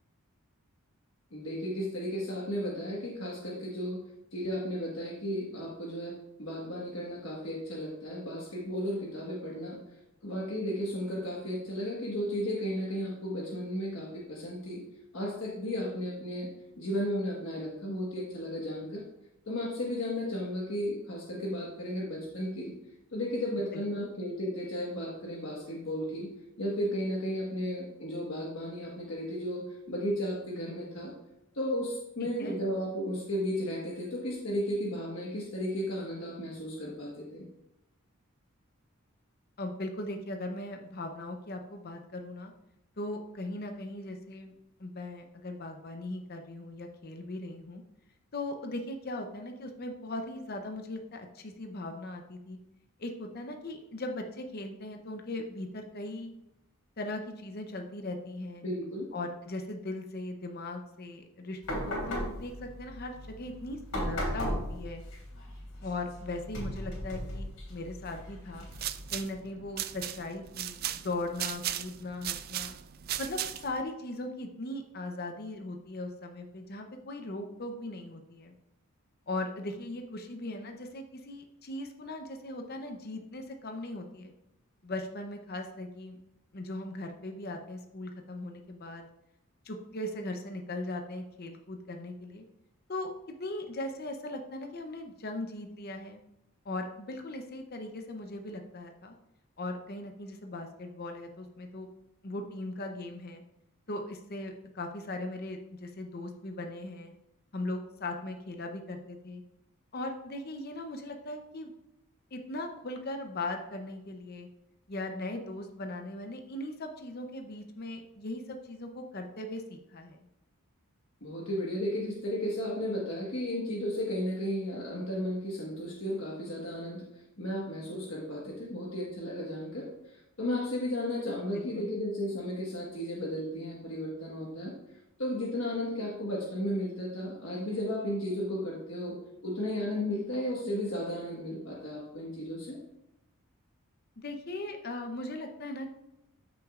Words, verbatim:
देखिए, जिस तरीके से आपने बताया कि ख़ास करके जो चीज़ें आपने बताई कि आपको जो है बागबानी करना काफ़ी अच्छा लगता है, बास्केटबॉल और किताबें पढ़ना, वाक़ई देखिए सुनकर काफ़ी अच्छा लगा कि जो चीज़ें कहीं न कहीं आपको बचपन में काफ़ी पसंद थी, आज तक भी आपने अपने जीवन में उन्हें अपनाए रखा, बहुत ही अच्छा लगा जानकर। तो मैं आपसे भी जानना चाहूँगा कि ख़ास करके बात करें अगर बचपन की, तो देखिए जब बचपन में आप खेलते थे, चाहे वो बात करें बास्केटबॉल की या फिर कहीं न कहीं अपने जो बागबानी आपने करी थी, जो बगीचा आपके घर में था, तो ठीक है। उसमें जब आप उसके बीच रहते थे, तो किस तरीके की भावनाएँ, किस तरीके का आनंद आप महसूस कर पाते थे? अ, बिल्कुल देखिए, अगर मैं भावनाओं की आपको बात करूँ ना, तो कहीं न कहीं जैसे मैं अगर बागबानी ही कर रही हूँ या खेल भी रही हूँ, तो देखिए क्या होता है ना कि उसमें बहुत ही ज़्यादा मुझे लगता है अच्छी-सी भावना आती थी। एक होता है ना कि जब बच्चे खेलते हैं तो उनके भीतर कई तरह की चीज़ें चलती रहती हैं, बिल्कुल, और जैसे दिल से, दिमाग से, रिश्तों को तो देख सकते हैं ना, हर जगह इतनी सुंदरता होती है। और वैसे ही मुझे लगता है कि मेरे साथ भी था। कहीं न कहीं वो सच्चाई थी, दौड़ना, कूदना, हँसना, मतलब सारी चीज़ों की इतनी आज़ादी होती है उस समय पे, जहाँ पे कोई रोक-टोक भी नहीं होती है। और देखिए ये खुशी भी है ना, जैसे किसी चीज़ को ना, जैसे होता है ना, जीतने से कम नहीं होती है। बचपन में ख़ासकर कि जो हम घर पे भी आते हैं स्कूल ख़त्म होने के बाद, चुपके से घर से निकल जाते हैं खेल-कूद करने के लिए, तो कितनी जैसे ऐसा लगता है ना कि हमने जंग जीत लिया है। और बिल्कुल इसी तरीके से मुझे भी लगता है था। और कहीं न कहीं जैसे बास्केटबॉल है तो उसमें तो वो टीम का गेम है, तो इससे काफ़ी सारे मेरे जैसे दोस्त भी बने हैं। हम लोग साथ में खेला भी करते थे। और देखिए ये ना मुझे लगता है कि इतना खुलकर बात करने के लिए या नए दोस्त बनाने, मैंने इन्हीं सब चीज़ों के बीच में यही सब चीज़ों को करते हुए सीखा है। बहुत ही बढ़िया। देखिए, जिस तरीके से आपने बताया कि इन चीज़ों से कहीं न कहीं अ, अंतर्मन की संतुष्टि और काफ़ी ज़्यादा आनंद में आप महसूस कर पाते थे, बहुत ही अच्छा लगा जानकर। तो मैं आपसे भी जानना चाहूँगा कि बिल्कुल। देखिए, जैसे समय के साथ चीज़ें बदलती हैं, परिवर्तन होता है, तो जितना आनंद क्या आपको बचपन में मिलता था, आज भी जब आप इन चीज़ों को करते हो, उतना ही आनंद मिलता है या उससे भी ज़्यादा आनंद मिल पाता है आपको इन चीज़ों से? देखिए अ, मुझे लगता है ना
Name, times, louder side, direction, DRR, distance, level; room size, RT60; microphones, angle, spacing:
voice 1, 1.3-4.0 4.3-9.8 10.2-14.8 15.1-16.5 16.8-19.0 19.5-22.7 23.1-26.3 26.6-31.1 31.5-37.5 58.6-59.1 121.2-127.0 127.4-134.7 135.2-139.2 139.4-142.8, equal, 65° left, -3 dB, 1.4 m, -34 dB
voice 2, 23.7-24.1 32.2-32.6 39.6-42.5 43.0-44.5 44.8-47.8 48.3-52.6 53.0-56.3 57.0-58.6 59.1-65.0 65.8-68.7 69.1-72.8 73.2-78.5 79.3-84.3 84.8-86.2 86.5-89.1 89.6-92.4 92.9-93.1 93.4-96.2 96.6-99.1 99.6-101.9 102.2-103.4 103.9-107.1 107.5-109.4 109.9-111.7 112.3-114.5 114.9-120.2 131.5-131.9 144.2-145.9, left 2 dB, 45° left, 4 dB, 0.7 m, -39 dB
sound 1, 61.6-69.1, equal, 90° left, 3.4 m, -37 dB
sound 2, 68.5-73.8, right 12 dB, 45° right, 0.4 m, -37 dB
13.5 x 6.3 x 2.4 m, 0.87 s
head